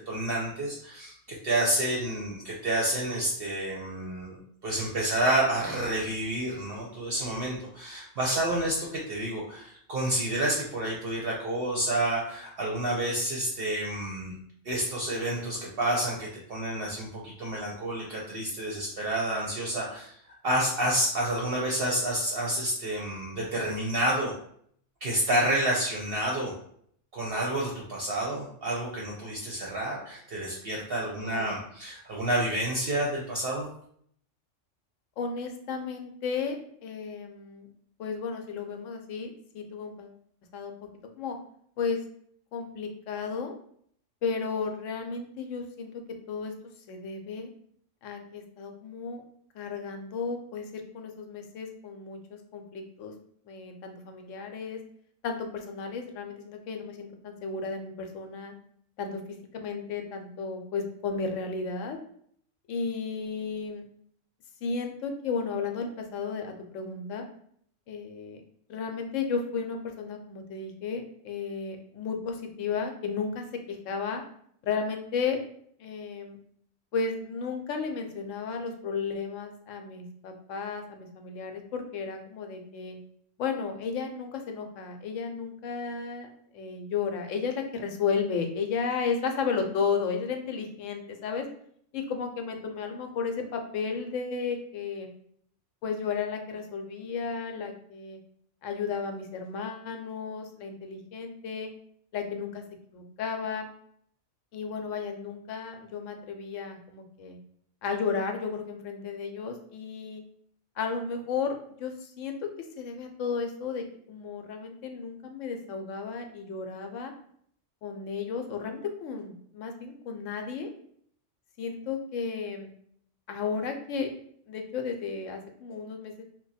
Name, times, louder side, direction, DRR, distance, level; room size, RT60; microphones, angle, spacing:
voice 1, 0.1-4.4 4.6-14.4 14.6-20.1 20.4-24.3 25.0-26.5 27.1-33.7, right 1 dB, 55° right, -3 dB, 0.8 m, -29 dB
voice 2, 31.1-31.6 35.2-36.6 36.8-37.7 38.0-40.1 40.5-40.8 41.2-41.4 41.8-42.0 42.5-43.5 44.2-45.9 46.3-46.5 46.9-47.5 48.0-49.2 49.5-53.1 53.4-54.8 55.2-58.5 59.0-59.2 59.5-62.0 62.7-63.8 64.6-67.2 67.9-68.4 68.7-74.2 74.6-75.4 75.8-76.4 76.9-83.0 83.4-86.3 86.5-91.5 91.9-95.1 95.8-98.2 98.6-101.7 102.1-102.6 102.9-103.7 104.5-107.4 107.8-110.2 110.8-111.5 111.8-112.4 112.8-117.1 117.8-120.7 121.6-122.7 123.3-124.1 124.5-126.2, left 5 dB, 80° left, 4 dB, 0.9 m, -33 dB
2.9 x 2.2 x 4.0 m, 0.64 s
omnidirectional pair, 1.3 m